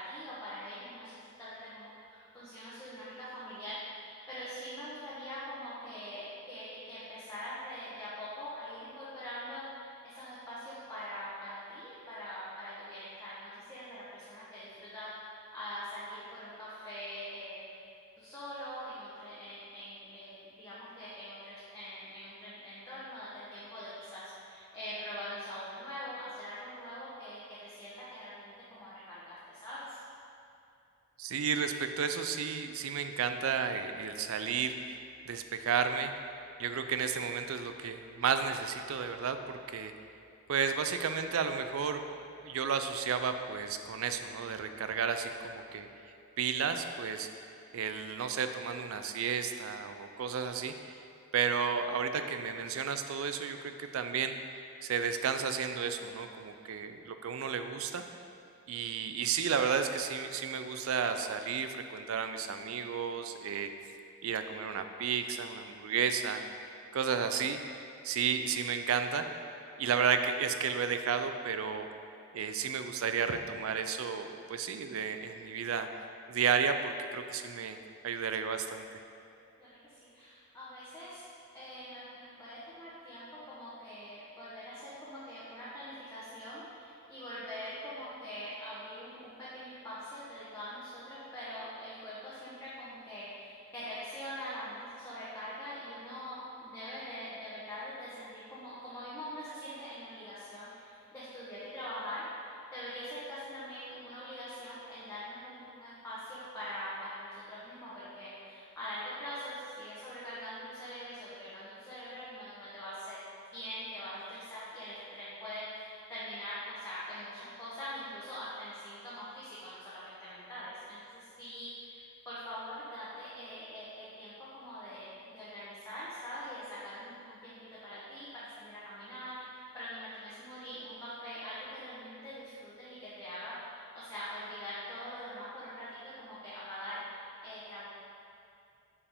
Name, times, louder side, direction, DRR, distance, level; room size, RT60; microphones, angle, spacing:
voice 1, 0.0-15.1 15.5-17.6 18.2-30.0 79.6-81.2 81.5-137.8, equal, 15° left, -11 dB, 1.1 m, -43 dB
voice 2, 31.2-36.1 36.6-39.9 40.5-45.9 46.4-47.3 47.7-50.9 51.3-54.3 54.8-58.0 58.7-63.7 64.2-66.4 66.9-67.6 68.0-69.2 69.8-71.9 72.3-75.9 76.3-77.8 78.0-78.9, right 6 dB, 85° right, 8 dB, 0.4 m, -32 dB
8.4 x 4.8 x 3.6 m, 2.6 s
head